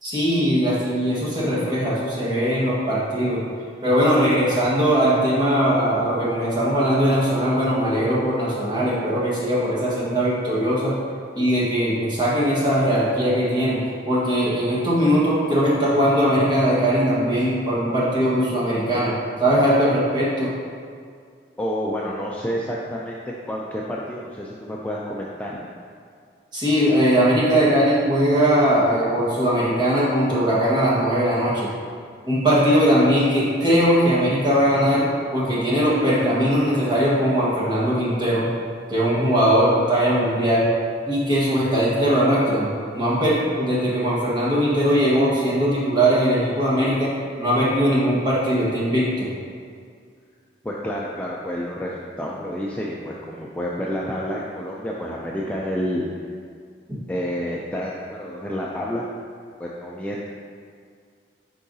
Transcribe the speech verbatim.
Sí, las- y eso se refleja, eso se ve en los partidos. Pero bueno, regresando al tema, a, a lo que comenzamos hablando de Nacional, bueno, me alegro por Nacional, espero que siga por esa senda victoriosa y de que, que saquen esa jerarquía que tienen, porque en estos minutos creo que está jugando América de Cali también por un partido con Sudamericano. ¿Sabes algo al respecto? O bueno, no sé exactamente cuál, qué partido, no sé si tú me puedas comentar. Sí, eh, América de Cali juega eh, por Sudamericana contra Huracán a las nueve de la noche. Un partido también que creo que América va a ganar porque tiene los pergaminos necesarios con Juan Fernando Quintero, que es un jugador talla mundial y que sus estadísticas lo demuestran. No han per- Desde que Juan Fernando Quintero llegó siendo titular en el equipo de América, no ha perdido ningún partido, está invicto. Pues claro, claro, pues los resultados lo dicen y pues como puedes ver la tabla en Colombia, pues América es el, eh, está el número dos en la tabla, pues no miente.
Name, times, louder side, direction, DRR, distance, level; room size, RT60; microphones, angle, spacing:
voice 1, 0.0-3.4 3.8-11.0 11.3-19.1 19.4-20.5 26.5-31.7 32.3-38.5 38.9-40.7 41.1-49.3, equal, 25° right, -7 dB, 1.4 m, -20 dB
voice 2, 21.6-23.2 23.5-25.5 50.6-56.1 57.1-59.0 59.6-60.3, equal, 10° left, -4 dB, 0.3 m, -29 dB
8.5 x 4.6 x 2.7 m, 2.1 s
head